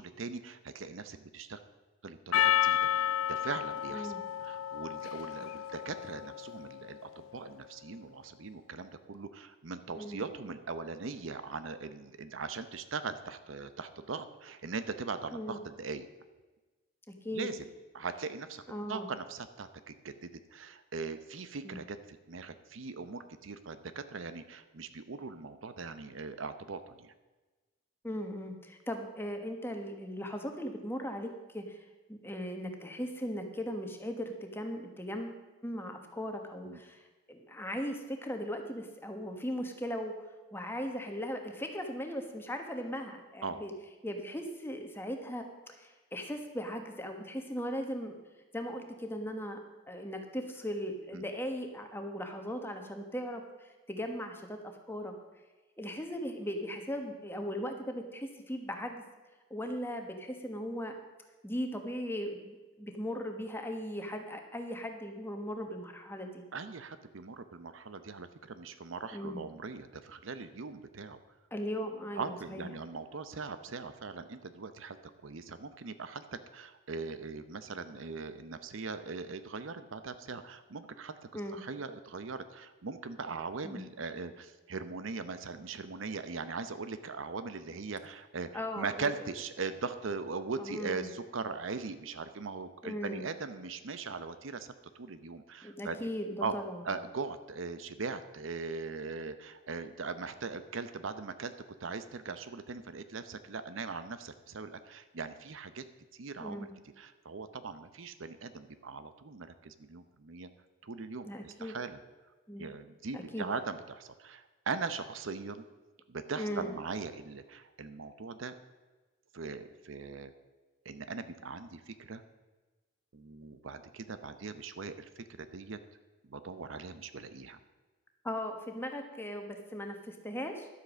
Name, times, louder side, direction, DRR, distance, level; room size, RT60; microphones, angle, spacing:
voice 1, 0.0-1.6 2.0-4.1 4.4-16.1 17.3-17.6 17.9-18.6 18.9-27.1 36.7-36.8 43.4-43.6 51.1-51.2 66.5-71.2 72.2-75.0 75.2-96.0 96.4-96.5 96.8-101.5 101.8-105.8 106.1-106.7 107.0-110.5 110.8-112.0 112.6-115.6 116.1-118.5 119.3-120.3 120.8-122.2 123.1-125.1 125.4-125.8 126.2-127.6, right 4 dB, 75° right, 11 dB, 0.7 m, -40 dB
Percussion, 2.3-6.9, left 11 dB, 85° left, 0.3 m, -31 dB
voice 2, 3.9-4.2 9.9-10.2 15.3-15.6 17.2-17.5 18.7-19.1 21.6-21.8 28.0-31.8 32.1-40.1 40.5-43.7 44.0-45.5 45.8-48.1 48.5-49.6 49.9-55.1 55.8-59.0 59.5-61.0 61.4-66.4 69.1-69.4 71.5-72.7 81.3-81.6 83.6-83.8 88.5-89.1 90.6-91.1 92.8-93.3 95.6-96.8 106.4-106.7 111.2-111.7 112.5-112.7 113.1-113.4 116.4-116.7 128.2-130.7, equal, 10° left, 4 dB, 1.2 m, -38 dB
11.5 x 8.3 x 6.3 m, 1.2 s
head